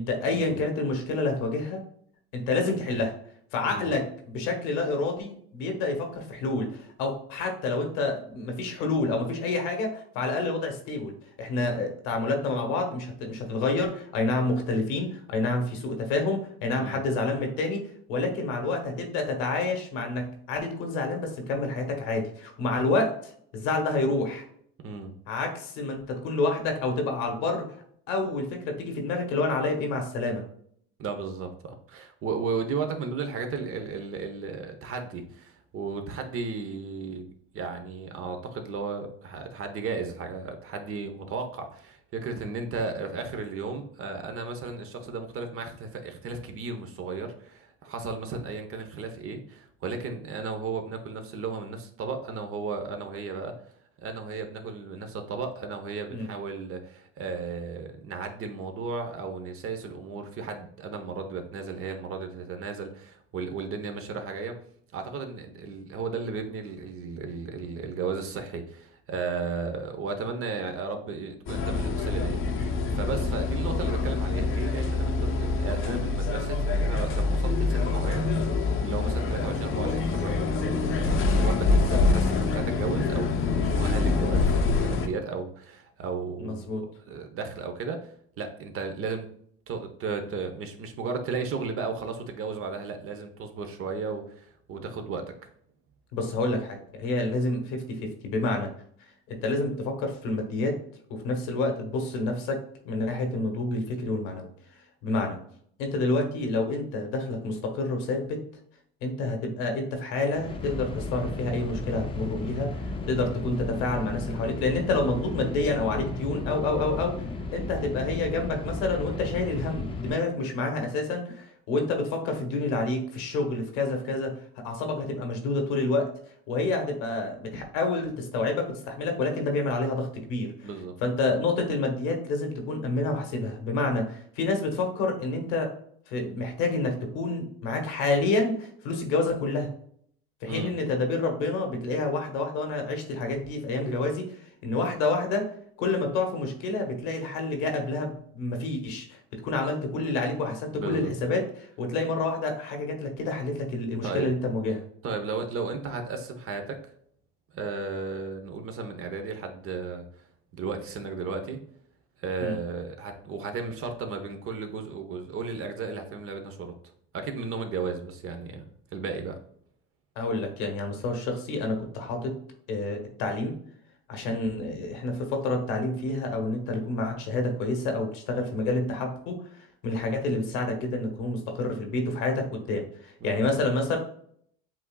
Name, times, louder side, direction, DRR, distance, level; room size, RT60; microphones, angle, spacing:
voice 1, 0.0-1.8 2.3-3.1 3.5-17.8 18.1-24.4 25.3-27.7 28.1-30.4 56.1-56.3 86.4-86.8 96.1-98.7 99.3-100.8 101.1-104.5 105.0-105.4 105.8-108.4 109.0-112.8 113.1-117.3 117.5-124.3 124.6-126.1 126.5-130.7 131.0-135.7 136.1-139.7 140.4-145.5 145.8-154.8 162.4-162.6 170.2-172.4 172.7-173.5 174.1-179.4 179.8-184.0, left 3 dB, 75° left, 4 dB, 1.3 m, -28 dB
voice 2, 24.8-25.1 31.0-37.3 37.5-53.5 54.0-64.6 64.9-78.3 78.8-84.5 84.8-86.8 87.1-89.3 89.7-95.4 130.6-130.9 140.5-140.7 150.7-151.1 154.0-154.3 155.0-156.9 157.5-160.0 160.5-161.6 162.2-166.7 167.1-168.6 168.9-169.4 183.2-183.5, right 4 dB, 45° right, 6 dB, 1.0 m, -34 dB
sound 1, 71.5-85.1, left 3 dB, 40° left, 0.8 m, -25 dB
sound 2, 110.3-120.1, left 2 dB, 15° left, 0.5 m, -34 dB
7.6 x 2.8 x 2.4 m, 0.64 s
supercardioid pair, 100°, 32 cm